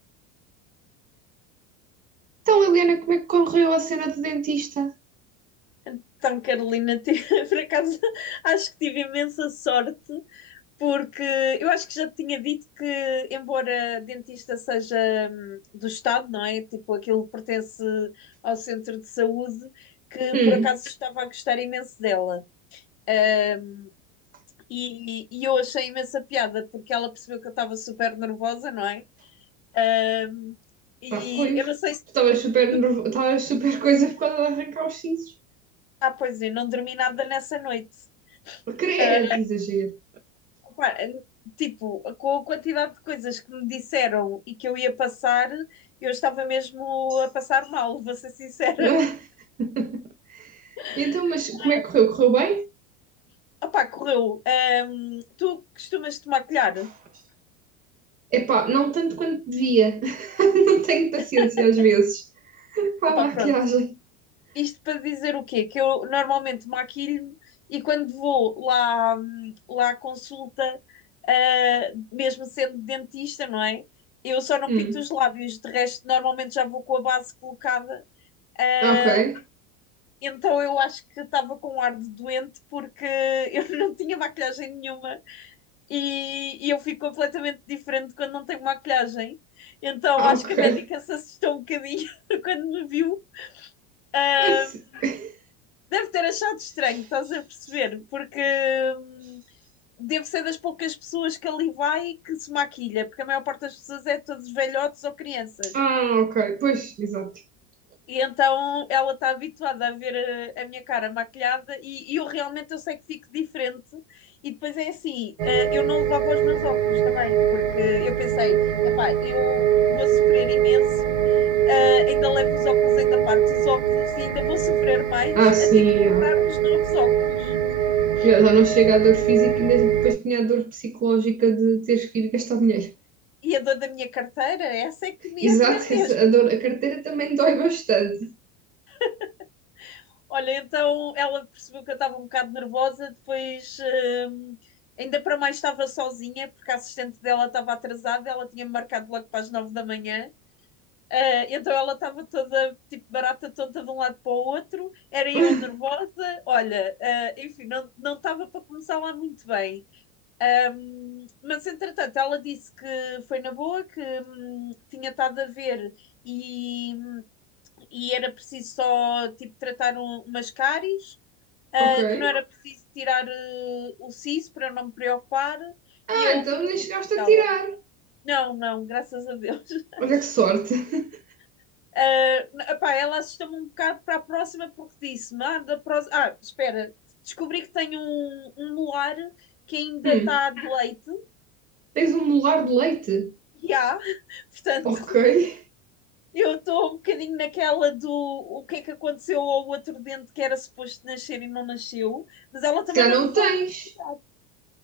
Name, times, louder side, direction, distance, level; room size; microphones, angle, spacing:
voice 1, 2.5-4.9 20.3-20.7 31.1-31.7 32.1-35.3 38.7-40.0 48.8-49.1 49.6-50.0 50.3-50.5 51.0-52.7 58.3-62.2 62.7-63.9 74.7-75.0 78.8-79.4 90.2-90.8 94.4-94.6 95.0-95.3 105.7-107.3 125.4-126.3 128.2-132.9 135.4-138.3 155.3-155.7 171.8-172.3 176.1-177.8 180.0-181.2 190.0-190.3 192.0-193.3 194.8-195.6 202.9-203.9, right 6 dB, 25° right, 0.4 m, -21 dB
voice 2, 5.9-22.4 22.7-22.8 23.1-23.9 24.7-29.0 29.7-30.6 31.0-32.0 36.0-37.9 38.5-38.6 39.0-39.4 40.8-41.2 41.6-45.6 46.0-48.9 50.8-51.2 51.6-51.8 53.6-56.9 61.2-61.5 63.1-63.6 64.5-67.4 67.7-70.8 71.2-73.8 74.2-78.0 78.6-79.3 80.2-85.5 85.9-93.7 94.1-94.7 95.9-99.4 100.0-105.8 108.1-113.8 114.4-121.4 121.7-125.4 126.2-127.5 128.2-128.3 133.4-136.1 138.9-139.3 139.8-140.0 140.3-141.5 141.7-144.6 145.0-150.3 151.1-159.8 160.4-165.9 166.3-167.2 167.9-171.1 171.7-175.7 176.1-176.4 177.2-177.4 178.2-180.0 181.9-186.9 187.3-189.3 189.7-191.2 193.6-195.1 196.3-202.2 202.5-203.6 204.0-204.2, left 9 dB, 65° left, 0.7 m, -27 dB
sound 1, 115.4-130.1, right 11 dB, 75° right, 0.7 m, -21 dB
2.9 x 2.1 x 2.3 m
supercardioid pair, 125°, 34 cm